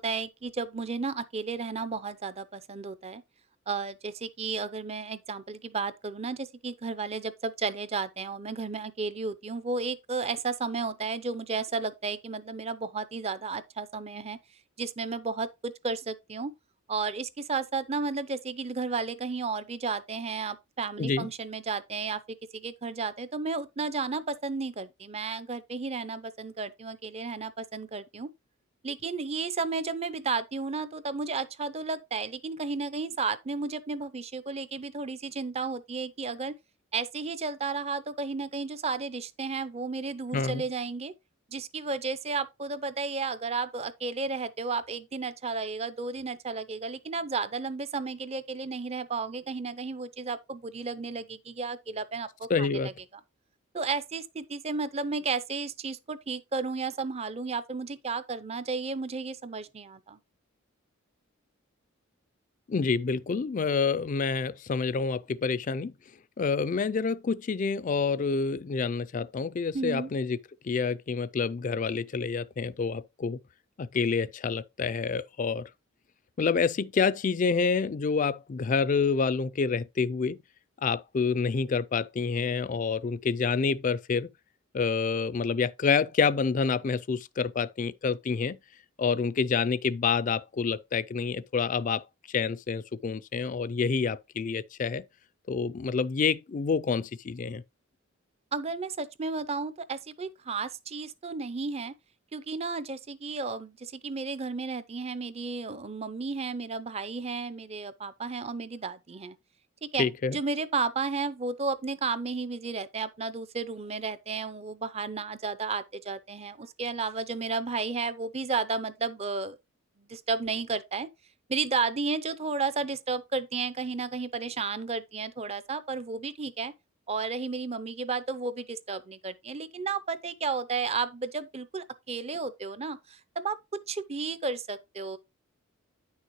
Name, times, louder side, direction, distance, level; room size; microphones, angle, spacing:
voice 1, 0.0-3.2 3.7-14.4 14.8-16.5 16.9-28.3 28.8-36.6 36.9-41.1 41.5-52.9 53.7-60.2 69.7-70.1 98.5-101.9 102.3-109.4 109.9-110.1 110.3-119.6 120.1-121.1 121.5-126.7 127.1-133.6 133.9-135.2, right 4 dB, 30° right, 0.5 m, -33 dB
voice 2, 40.3-40.6 52.5-52.9 62.7-65.9 66.4-70.4 70.6-73.4 73.8-75.7 76.4-80.4 80.8-84.3 84.7-88.6 89.0-95.0 95.5-97.6 110.0-110.4, left 5 dB, 40° left, 0.3 m, -28 dB
9.5 x 6.5 x 3.0 m
head